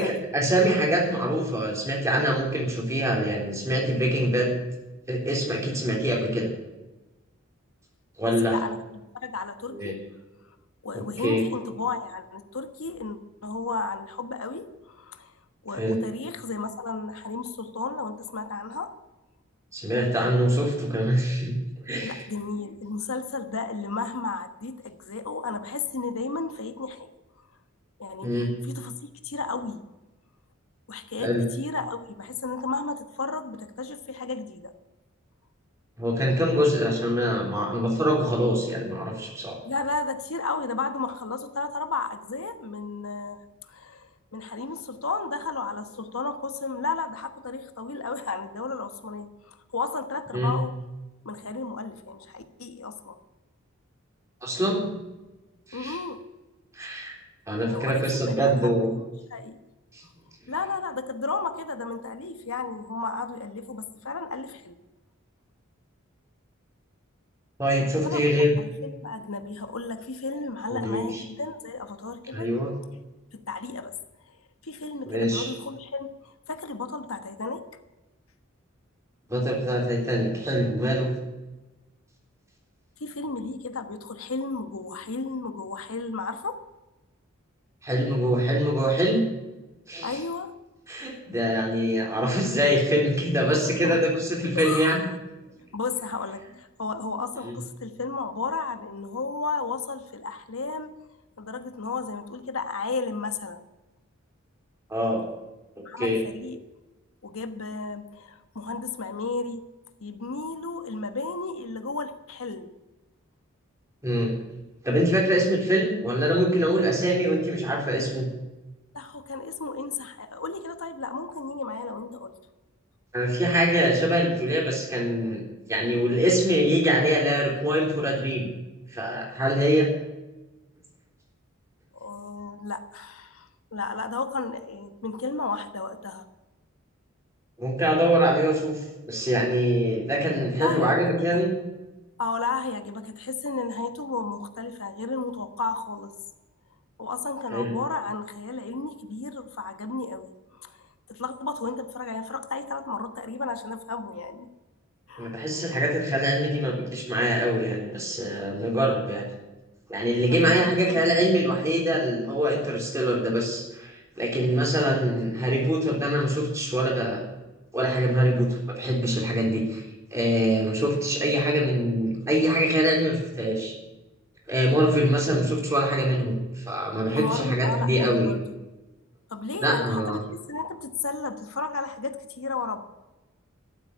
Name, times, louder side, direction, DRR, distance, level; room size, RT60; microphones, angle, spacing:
voice 1, 0.0-4.5 5.1-6.5 8.2-8.6 9.7-9.9 10.9-11.4 15.8-16.0 19.7-22.2 28.2-28.5 31.2-31.4 36.0-39.6 50.3-50.6 54.4-54.9 55.7-56.0 56.8-57.2 57.5-59.0 59.9-60.0 67.6-68.5 70.7-71.2 72.3-72.7 75.1-75.5 79.3-81.1 87.8-89.2 89.9-90.2 90.9-95.0 97.4-97.6 104.9-105.2 105.8-106.2 114.0-114.4 114.8-118.3 123.1-125.4 125.7-128.5 128.9-129.9 137.6-141.5 147.5-147.7 155.2-159.2 159.9-167.2 167.7-169.8 170.1-173.7 174.5-178.3 179.6-180.2, equal, 15° right, 0 dB, 3.6 m, -24 dB
voice 2, 8.2-10.0 10.8-15.3 15.6-18.9 22.0-27.1 28.0-29.8 30.9-34.7 39.6-43.4 43.7-50.8 51.2-53.2 55.7-56.2 57.6-59.0 59.3-59.6 60.5-64.8 68.0-68.2 68.6-72.5 73.3-73.9 74.6-77.7 83.0-86.6 90.0-90.5 93.6-94.2 94.5-95.0 95.7-100.9 101.4-103.6 105.8-106.6 107.2-109.6 110.0-112.7 118.9-122.3 131.9-136.2 140.6-141.4 142.2-146.1 147.0-154.5 155.1-155.4 160.3-161.1 177.2-178.4 179.3-182.8, left 4 dB, 90° left, 9 dB, 1.3 m, -33 dB
13.5 x 8.2 x 8.6 m, 1.1 s
head